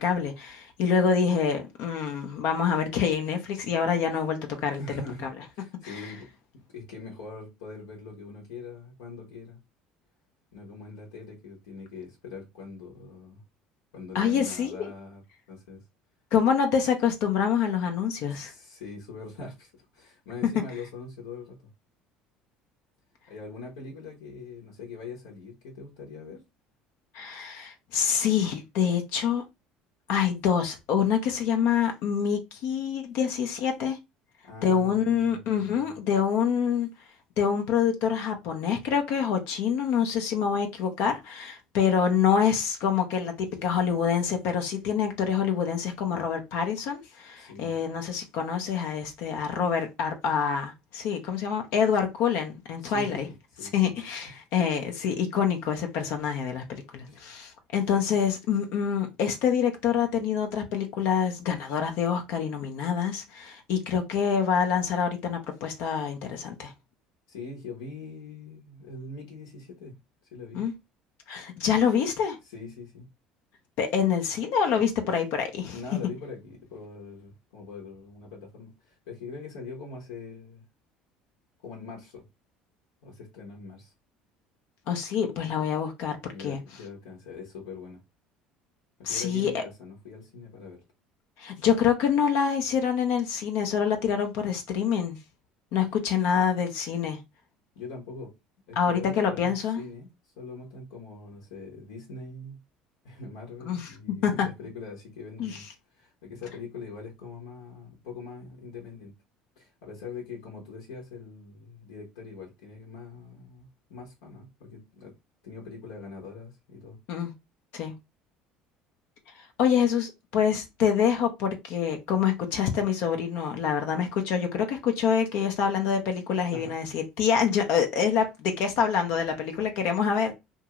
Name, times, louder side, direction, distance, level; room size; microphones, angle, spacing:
voice 1, 0.0-5.3 5.8-6.0 14.1-14.9 16.3-18.5 27.1-29.4 30.1-34.0 34.6-36.9 37.4-53.3 53.7-66.7 70.5-70.7 71.3-72.4 73.8-75.7 84.9-86.6 89.0-89.6 91.4-95.2 95.7-97.2 98.8-99.8 103.7-103.9 104.2-104.5 105.4-105.6 117.1-117.3 117.7-117.9 119.6-130.3, left 7 dB, 70° left, 0.6 m, -26 dB
voice 2, 4.8-5.3 5.5-6.3 6.5-9.6 10.5-13.4 13.9-15.2 15.5-15.8 18.3-21.6 23.3-26.4 34.5-35.9 47.4-47.7 52.8-53.3 53.6-54.0 54.2-54.4 57.1-57.2 67.3-70.0 70.3-70.6 72.4-73.1 74.7-74.9 75.7-80.6 81.6-82.3 83.0-83.9 86.3-88.0 89.1-90.8 97.7-98.3 98.7-100.1 100.4-102.6 103.0-105.6 105.9-109.1 109.6-115.1 115.4-117.0 126.5-126.7, left 4 dB, 85° left, 1.0 m, -42 dB
2.6 x 2.5 x 3.0 m
supercardioid pair, 80°, 3 cm